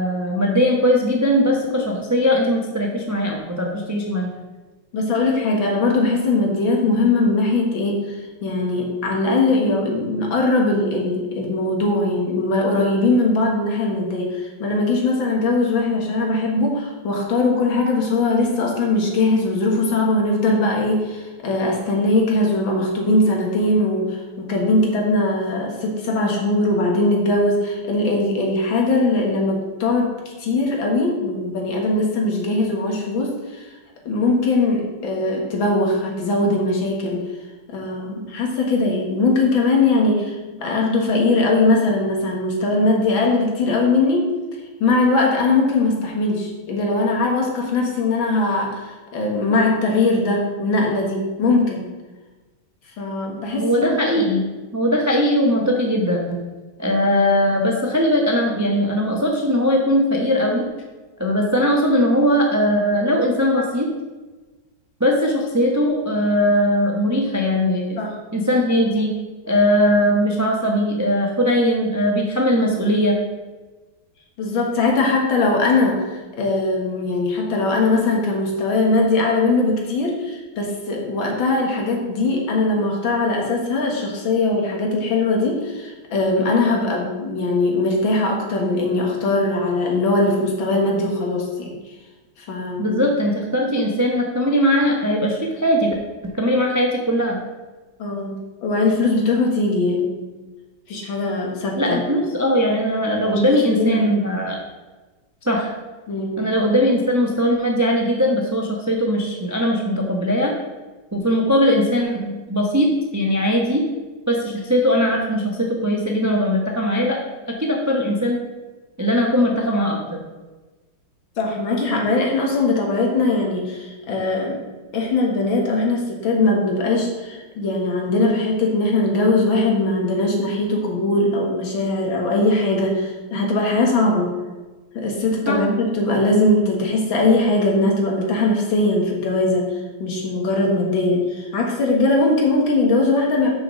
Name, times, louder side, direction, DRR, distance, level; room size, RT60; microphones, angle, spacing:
voice 1, 0.0-4.3 53.6-54.4 54.7-56.4 56.8-60.7 61.2-63.9 65.0-68.0 68.3-69.1 69.4-73.2 92.8-95.9 96.4-97.4 101.8-104.6 105.4-105.7 106.4-110.5 111.1-113.8 114.3-117.2 117.5-118.4 119.0-120.2 135.5-135.6, equal, 15° right, 0 dB, 0.6 m, -20 dB
voice 2, 4.9-30.1 30.4-33.7 34.1-37.2 37.7-44.3 44.8-51.9 53.0-53.9 68.0-68.1 74.4-91.8 92.4-92.9 98.0-100.2 100.9-102.0 103.2-103.4 103.7-104.1 106.1-106.5 121.4-124.6 124.9-134.3 134.9-139.7 140.0-143.5, left 2 dB, 85° left, 0 dB, 2.4 m, -20 dB
6.7 x 5.8 x 6.2 m, 1.2 s
omnidirectional pair, 2.1 m